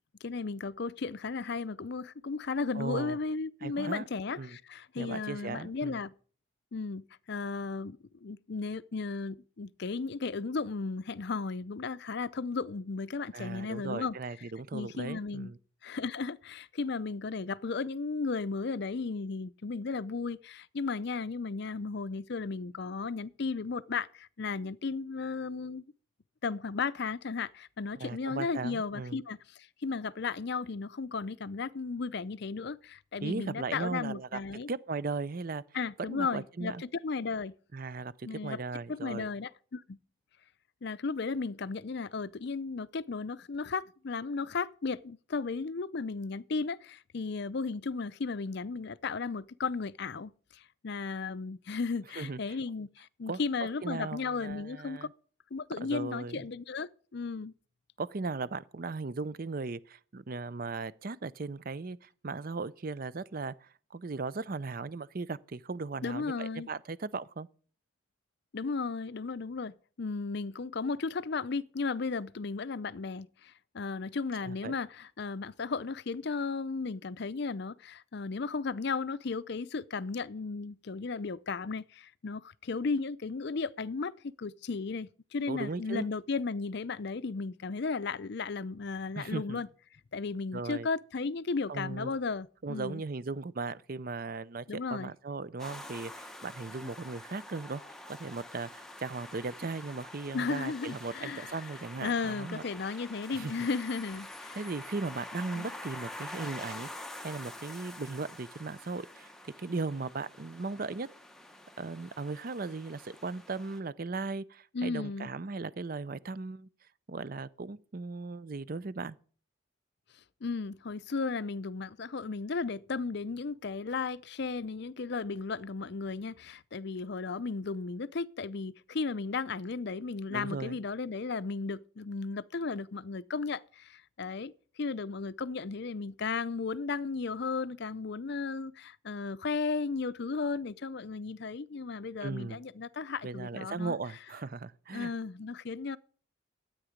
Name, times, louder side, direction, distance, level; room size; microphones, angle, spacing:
voice 1, 0.2-6.1 6.7-14.2 14.7-15.5 15.8-25.8 26.4-34.7 35.7-37.5 38.2-38.6 38.9-40.0 40.8-55.1 55.5-57.5 66.0-66.7 68.5-93.0 94.7-95.1 96.8-96.9 100.3-101.6 102.0-104.6 105.5-105.7 114.7-115.3 120.4-143.9 144.9-146.0, left 4 dB, 55° left, 0.5 m, -35 dB
voice 2, 2.7-3.2 3.6-4.1 4.4-4.6 5.0-6.0 13.3-15.6 28.0-29.2 33.2-34.4 34.7-35.6 36.1-36.8 37.7-39.3 52.2-52.4 53.3-53.4 53.8-55.1 55.8-56.4 58.0-67.5 74.4-74.7 85.5-86.1 89.2-89.6 90.5-90.9 91.7-92.1 92.6-97.8 98.1-102.6 103.3-103.7 104.6-106.9 107.2-109.3 109.6-111.1 111.8-116.7 117.1-119.2 130.3-130.8 142.2-142.6 143.2-145.1, right 3 dB, 45° right, 0.5 m, -37 dB
sound 1, 95.6-113.8, left 1 dB, ahead, 0.9 m, -47 dB
13.0 x 8.8 x 5.1 m
head